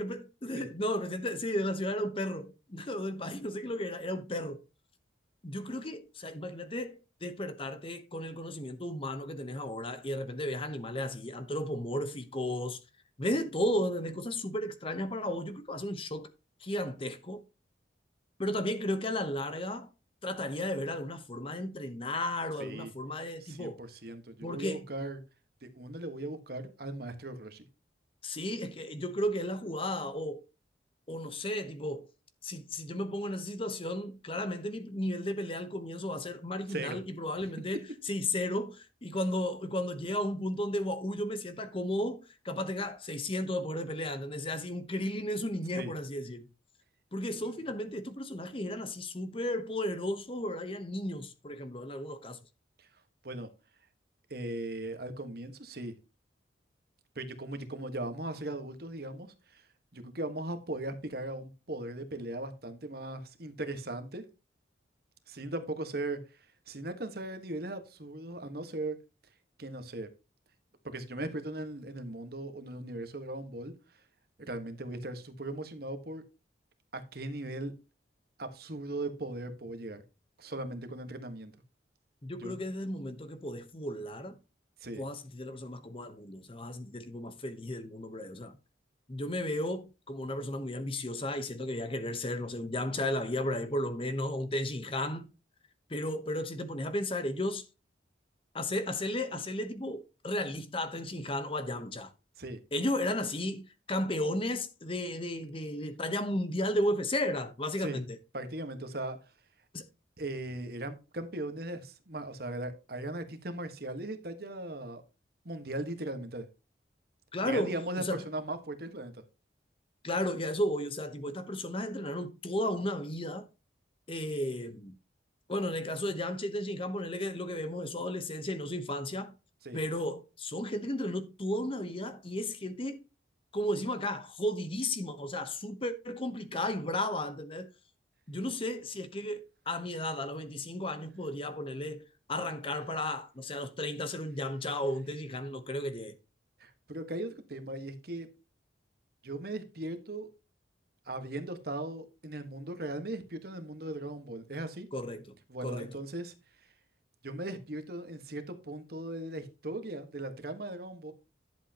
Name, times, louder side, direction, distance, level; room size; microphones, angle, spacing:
voice 1, 0.0-4.6 5.4-12.8 13.2-16.3 16.6-17.4 18.4-19.9 20.2-23.8 24.4-24.8 28.2-30.4 31.1-32.1 32.4-46.5 47.1-52.4 82.2-84.4 85.0-88.6 89.1-95.3 95.9-97.7 98.5-102.1 102.7-108.2 109.7-109.8 117.3-118.2 120.0-123.5 124.1-124.9 125.5-129.3 129.7-133.0 133.5-137.7 138.3-146.1 154.9-155.2 155.6-155.9, left 1 dB, 30° left, 0.9 m, -34 dB
voice 2, 22.6-22.9 23.4-25.2 25.6-27.6 36.7-37.0 45.8-45.9 47.3-47.5 52.8-52.9 53.2-53.5 54.3-55.9 57.1-59.7 59.9-64.2 65.3-69.0 69.6-70.1 70.8-73.7 74.4-76.2 76.9-77.7 78.4-80.0 80.4-81.5 82.4-82.6 84.8-85.0 102.4-102.6 107.8-108.0 108.3-109.2 110.2-115.0 115.4-116.5 117.4-119.2 129.6-129.8 146.6-148.3 149.2-150.3 151.0-154.9 155.5-156.3 157.2-161.1, right 1 dB, 55° right, 1.4 m, -38 dB
11.0 x 7.7 x 2.9 m
head